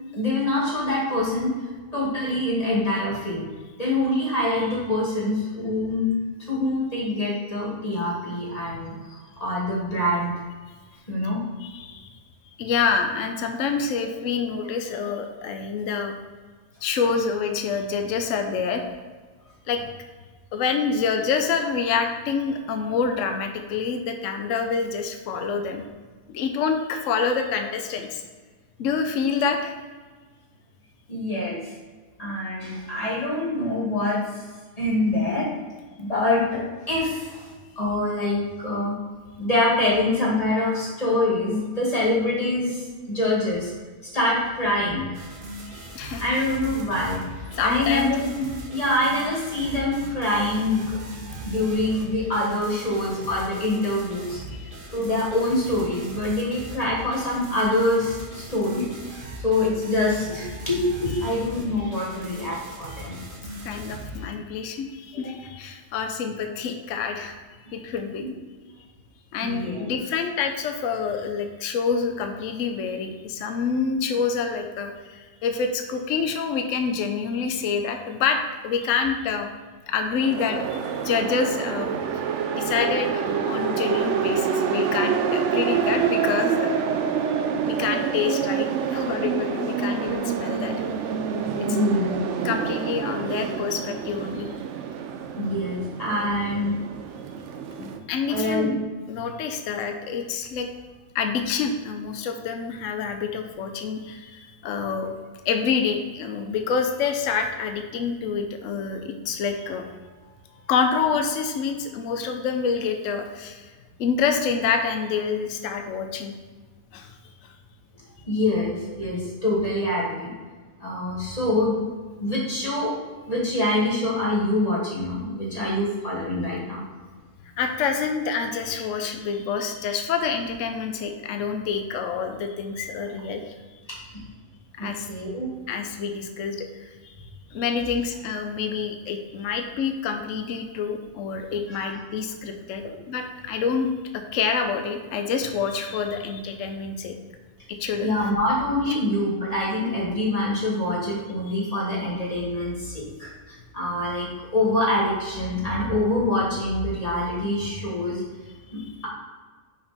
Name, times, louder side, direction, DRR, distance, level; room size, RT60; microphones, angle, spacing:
voice 1, 0.1-1.5 1.9-3.5 3.8-6.1 6.5-10.3 11.1-11.4 31.1-31.7 32.2-34.4 34.8-35.5 36.0-37.5 37.8-39.0 39.4-43.7 44.1-45.2 46.2-47.2 47.6-51.0 51.5-54.4 54.9-63.2 68.2-68.3 69.4-70.0 91.6-92.2 95.4-96.8 98.3-98.7 118.3-120.3 120.8-121.8 122.2-122.9 123.3-126.8 134.1-134.2 135.1-135.5 141.7-142.0 148.0-158.2 158.7-159.1, left 1 dB, 25° left, -6 dB, 2.1 m, -25 dB
voice 2, 11.6-12.1 12.6-16.1 16.8-18.8 19.7-19.8 20.5-25.8 26.3-28.2 28.8-29.7 45.7-46.2 47.6-48.1 54.5-54.7 63.6-67.4 67.7-68.2 69.3-79.5 79.9-80.8 81.0-82.0 82.5-86.7 87.6-90.7 91.6-91.8 92.4-94.5 97.8-98.8 99.1-100.7 101.1-105.1 105.5-109.9 110.7-113.7 114.0-116.3 116.9-117.2 127.6-133.5 134.7-135.1 135.7-136.7 137.0-137.1 137.5-147.1 147.8-148.1 158.8-158.9, left 6 dB, 70° left, 5 dB, 1.0 m, -27 dB
sound 1, 45.1-64.3, equal, 40° right, 1.2 m, -39 dB
sound 2, 80.2-98.0, right 7 dB, 65° right, 0.8 m, -27 dB
5.8 x 5.1 x 4.2 m, 1.4 s
omnidirectional pair, 1.5 m